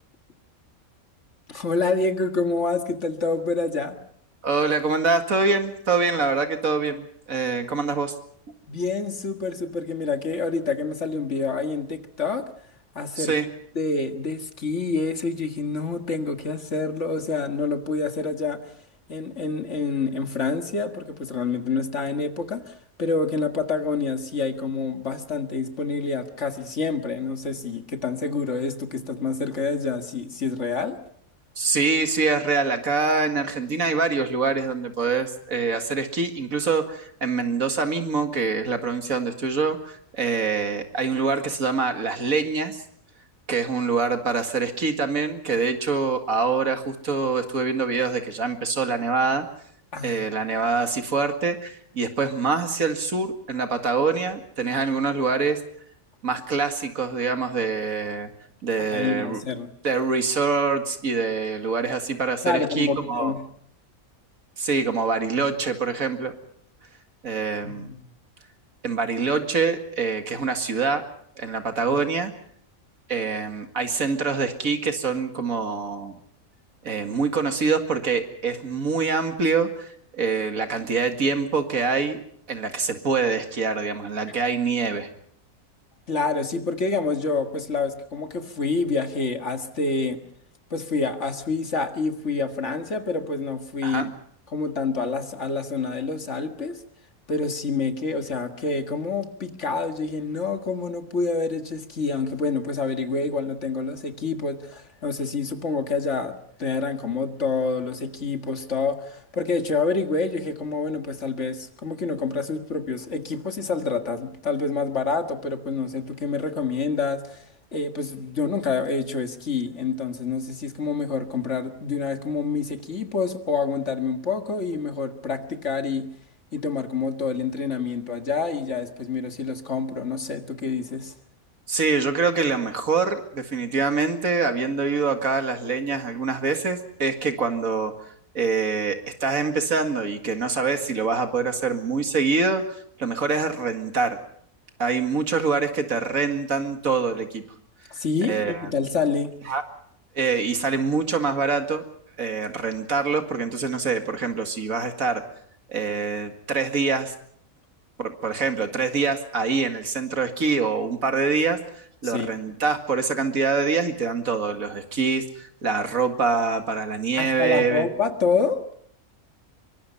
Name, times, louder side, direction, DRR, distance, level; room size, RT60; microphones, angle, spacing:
voice 1, 1.5-4.0 8.7-12.4 13.0-13.3 13.8-18.6 19.1-22.7 23.0-31.0 49.9-50.2 58.9-59.7 62.4-63.4 67.6-68.1 71.9-72.0 86.1-90.2 90.7-94.1 94.5-96.8 97.3-117.4 117.7-126.1 126.5-131.1 147.9-149.4 162.0-162.3 167.2-168.7, left 4 dB, 55° left, 6 dB, 2.1 m, -27 dB
voice 2, 4.4-8.1 13.2-13.5 31.6-42.8 43.5-49.5 50.0-55.6 56.2-58.3 58.6-59.4 59.8-63.3 64.6-66.3 67.2-67.9 68.8-71.0 71.4-72.3 73.1-76.2 76.8-82.2 82.5-85.1 93.8-94.1 131.7-137.9 138.3-142.6 143.0-144.2 144.8-147.4 148.2-148.7 149.5-149.6 150.1-151.8 152.2-155.2 155.7-157.1 158.0-161.6 162.0-167.9, right 4 dB, 70° right, 6 dB, 2.5 m, -25 dB
24.5 x 23.5 x 5.7 m, 0.65 s
omnidirectional pair, 1.5 m